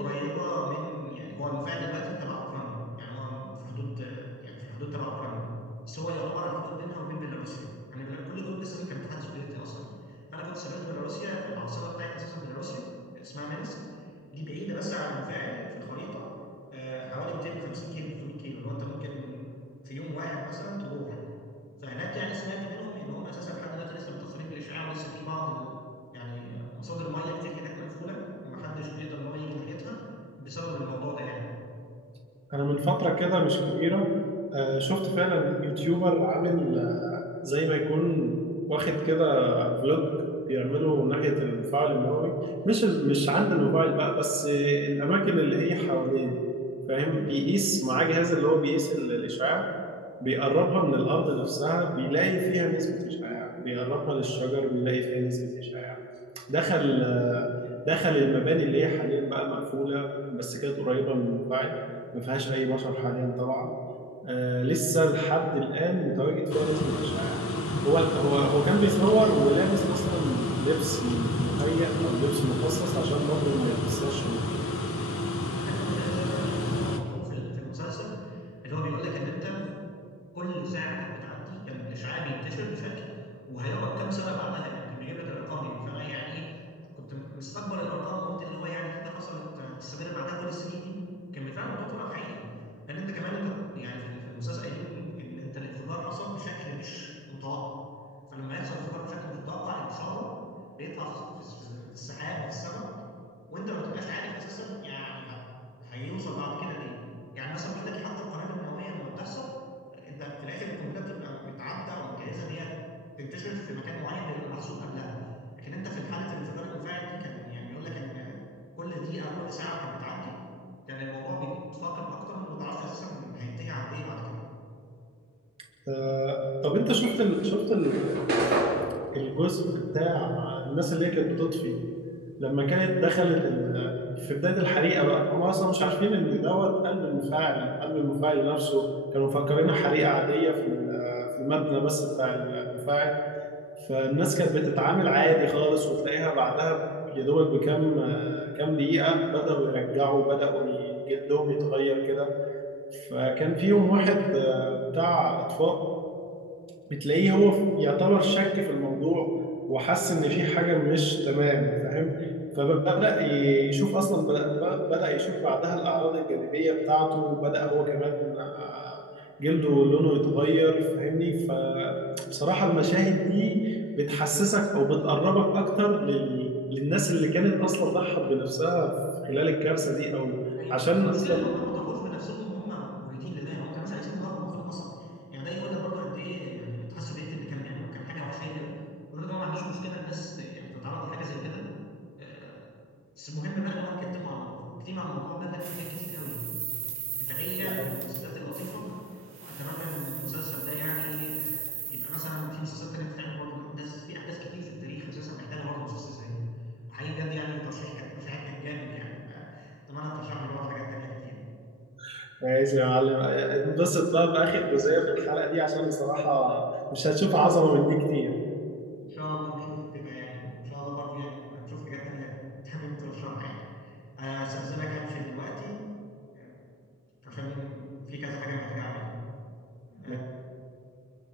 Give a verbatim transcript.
قريبه من، يعني هو المفاعل دلوقتي تبع اوكرانيا، يعني هو في حدود، يعني في الحدود تبع اوكرانيا، بس هو يعتبر الحدود بينها وبين بيلاروسيا. يعني بلا- كل دول لسه كان الاتحاد السوفيتي اصلا يعني. فانا كنت سافرت بيلاروسيا، العاصمه بتاعت اساسا بيلاروسيا اسمها مينسك. دي بعيده بس عن المفاعل في الخريطه آه، حوالي مئتين وخمسين كيلو ثلاثمئة كيلو، اللي هو انت ممكن في يوم واحد مثلا تروح. فهناك يعني سمعت منهم ان هم اساسا لحد دلوقتي لسه متاثرين بالاشعاع، ولسه في بعض ال... يعني مصادر ميه كتير هناك مقفوله، ومحدش بيقدر ان هو يجي ناحيتها بسبب الموضوع ده يعني. انا من فتره كده مش كبيره آه، شفت فعلا يوتيوبر عامل آه، زي ما يكون واخد كده فلوج بيعملوا ناحيه المفاعل النووي، مش مش عند الموبايل بقى بس، آه، الاماكن اللي هي حوالين، فاهم؟ بيقيس معاه جهاز اللي هو بيقيس ال- الاشعاع، بيقربها من الارض نفسها بيلاقي فيها نسبه اشعاع، بيقربها للشجر بيلاقي فيها نسبه اشعاع. دخل آه، دخل المباني اللي هي حاليا بقى مقفوله بس كانت قريبه من المفاعل، ما فيهاش اي بشر حاليا طبعا، آه لسه لحد الان متواجد فيها نسبه اشعاع. هو هو هو كان بيصور ولابس اصلا لبس مهيأ او لبس مخصص عشان برضه ما يتأثرش. تقريبا كان في موضوع في ال- في المسلسل اللي هو بيقول لك ان انت كل ساعه كانت بتعدي كان الاشعاع بينتشر بشكل، وهيقعد كام سنه بعدها. يعني كان بيجيب لك الارقام دي، فانا يعني ايه كنت مستكبر الارقام، وقلت اللي هو يعني حاجه حصلت هتستمر بعدها كل السنين دي. كان بالفعل الموضوع طلع حقيقي. لان انت كمان انت يعني في ال- في المسلسل قايلين ان انت الانفجار حصل بشكل مش متوقع. فلما يحصل انفجار بشكل مش متوقع، انتشاره بيطلع في في في- في السحاب وفي السماء، وانت ما بتبقاش عارف اساسا يعني هت... هيوصل بعد كده لايه. يعني مثلا بيقول لك حتى القنابل النوويه لما بتحصل، انت في الاخر القنبله بتبقى متعده او متجهزه ان هي تنتشر في مكان معين بيبقى محسوب قبلها. لكن انت في حاله الانفجار المفاعل دي كان يعني بيقول لك ان كل دقيقه كل ساعه كانت بتعدي كان الموضوع بيتفاقم اكتر، وانت ما تعرفش اساسا هينتهي عند ايه بعد كده. آه طب انت شفت ال... شفت ال- الجزء بتاع الناس اللي هي كانت بتطفي لما كانت دخلت ال... في بدايه الحريقه بقى، هم اصلا مش عارفين ان دوت قلب المفاعل، قلب المفاعل نفسه، كانوا مفكرينها حريقه عاديه في ال- في المبنى بس بتاع المفاعل. فالناس كانت بتتعامل عادي خالص، وتلاقيها بعدها يا دوبك بكام آه، كام دقيقة بدأوا يرجعوا، بدأوا ي- جلدهم يتغير كده. فكان فيهم واحد آه، بتاع إطفاء، بتلاقيه هو ف- يعتبر شك في الموضوع وحس إن في حاجة مش تمام، فاهم؟ فبدأ ي- يشوف أصلا، بدأ بدأ يشوف بعدها الأعراض الجانبية بتاعته، وبدأ هو كمان آه، جلده لونه يتغير، فاهمني؟ فبصراحة المشاهد دي بتحسسك أو بتقربك أكتر لل... للناس اللي كانت أصلا ضحت بنفسها في خلال الكارثة دي، أو ايوه، عشان والمشكله ان أصلا. هم ما ضحوش بنفسهم وهم مريدين لده، يعني هم ما كانوش عايزين يضحوا المفروض اصلا. يعني ده يقول لك برضو قد ايه يعني الاتحاد السوفيتي اللي كان بيعمله كان حاجه وحشيه كده. يقول لك هو ما عندوش مشكله الناس ت- يعني تتعرض لحاجه زي كده. آه، بس المهم بقى ان هم كتموا على الموضوع، وكتيم على الموضوع ده لك حاجات كتير قوي. يعني تخيل من المسلسلات اللطيفه، اتمنى ان المسلسل ده يعني آه، يبقى مثلا في مسلسلات تانية بتتعمل برضو، احداث في احداث كتير في التاريخ اساسا محتاجه برضو مسلسل زي ده. وحقيقي بجد يعني ترشيح كان ترشيحك كان جامد يعني، فاتمنى ترشح لي برضو حاجات تانية كتير. ماشي يا معلم، انبسط بقى بآخر جزئية في الحلقة دي عشان بصراحة مش هتشوف عظمة من دي كتير. ان شاء الله نشوف كده يعني، وان شاء الله برضو يعني نبقى نشوف حاجات تانية تمام ترشحها يعني. انا استأذنك همشي دلوقتي آه، عشان في كذا حاجة محتاج اعملها. آه،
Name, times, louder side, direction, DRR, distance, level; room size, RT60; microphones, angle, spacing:
voice 1, 0.0-5.4 5.9-12.8 13.1-13.7 14.3-16.2 16.7-19.5 19.8-21.2 21.8-25.7 26.1-28.2 28.4-29.9 30.4-31.4 68.4-68.6 75.2-79.6 80.3-86.6 87.0-90.9 91.3-97.6 98.3-100.2 100.8-102.8 103.5-105.4 105.8-107.0 107.3-109.5 109.9-112.7 113.2-115.1 115.6-118.3 118.8-120.3 120.9-124.3 180.6-188.8 189.1-191.6 192.2-192.6 193.2-196.4 197.1-198.8 199.4-206.4 206.9-211.3 219.0-222.3 222.6-225.8 226.3-226.5 227.2-229.0 229.9-230.2, equal, 50° left, -3 dB, 6.5 m, -36 dB
voice 2, 32.5-34.1 34.5-38.4 38.7-40.1 40.5-42.4 42.6-46.3 46.9-49.7 50.2-56.0 56.5-57.5 57.8-61.8 62.1-63.7 64.2-67.4 67.8-74.4 125.9-128.5 129.1-131.8 132.4-143.2 143.9-146.8 147.1-152.3 153.0-155.8 156.9-159.3 159.7-162.3 162.5-169.0 169.4-172.0 172.3-178.9 179.2-180.4 180.7-181.4 197.6-197.7 212.0-216.6 216.9-218.3 230.1-230.2, right 1 dB, 30° right, 2 dB, 2.6 m, -25 dB
sound 1, 66.5-77.0, left 1 dB, 75° left, 2.0 m, -30 dB
sound 2, 126.9-131.6 131.9-133.9, right 1 dB, 50° right, 4.0 m, -31 dB
sound 3, 195.6-198.2 198.5-198.8 199.3-202.5, right 10 dB, 65° right, 6.0 m, -36 dB
30.0 x 23.0 x 4.6 m, 2.5 s
head